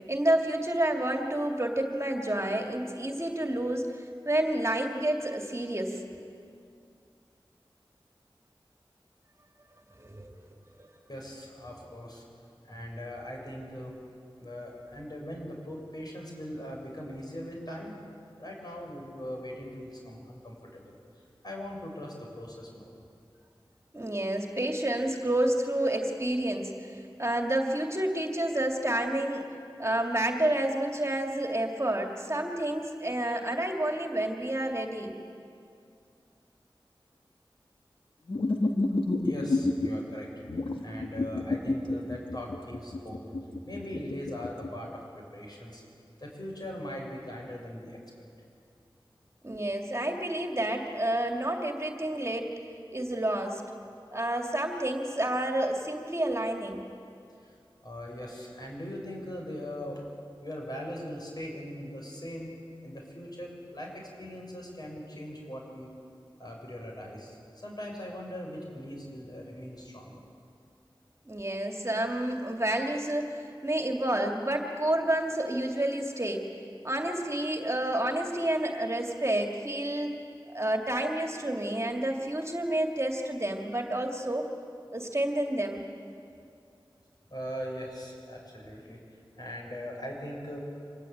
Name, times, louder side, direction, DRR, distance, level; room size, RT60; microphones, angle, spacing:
voice 1, 0.1-4.0 4.2-6.0 10.0-10.3 23.9-26.7 27.2-29.5 29.8-35.1 49.4-52.5 52.9-53.6 54.1-56.8 71.3-76.5 76.8-80.2 80.5-84.5 84.9-85.8, right 1 dB, 35° right, 2 dB, 2.5 m, -29 dB
voice 2, 11.1-12.2 12.6-13.9 14.4-17.9 18.4-21.0 21.4-23.0 39.2-40.3 40.8-43.2 43.7-45.8 46.2-48.3 57.4-57.5 57.8-60.0 60.4-62.5 62.8-65.9 66.4-70.2 87.3-89.0 89.4-90.6, equal, 50° left, -1 dB, 7.1 m, -40 dB
sound 1, 38.3-39.9 40.5-44.7, left 2 dB, 75° left, 2.0 m, -29 dB
26.0 x 19.5 x 8.8 m, 2.4 s
wide cardioid pair, 50°, 9 cm